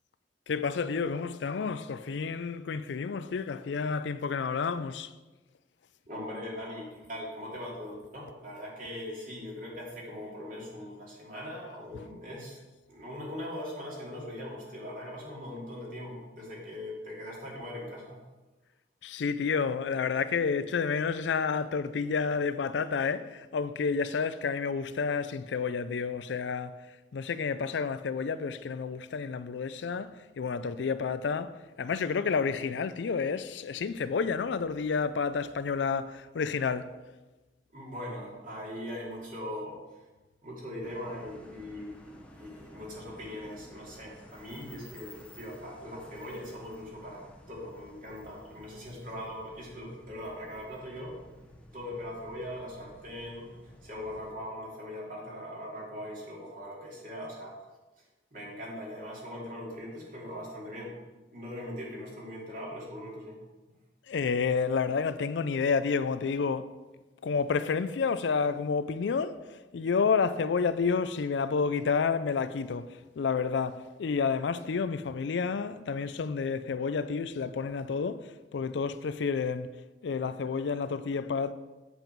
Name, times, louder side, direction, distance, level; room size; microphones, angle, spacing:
voice 1, 0.5-5.1 11.9-12.0 19.0-26.7 27.1-30.1 30.4-36.9 64.1-66.7 67.2-69.4 69.7-72.9 73.2-78.2 78.5-79.7 80.0-81.5, left 5 dB, 75° left, 0.4 m, -30 dB
voice 2, 6.1-12.6 12.9-18.2 37.7-39.8 40.4-51.2 51.7-53.5 53.8-57.6 58.3-61.0 61.3-63.4, left 1 dB, 45° right, 2.7 m, -40 dB
sound 1, 40.8-54.3, left 1 dB, 5° left, 0.8 m, -54 dB
7.9 x 7.0 x 4.5 m
head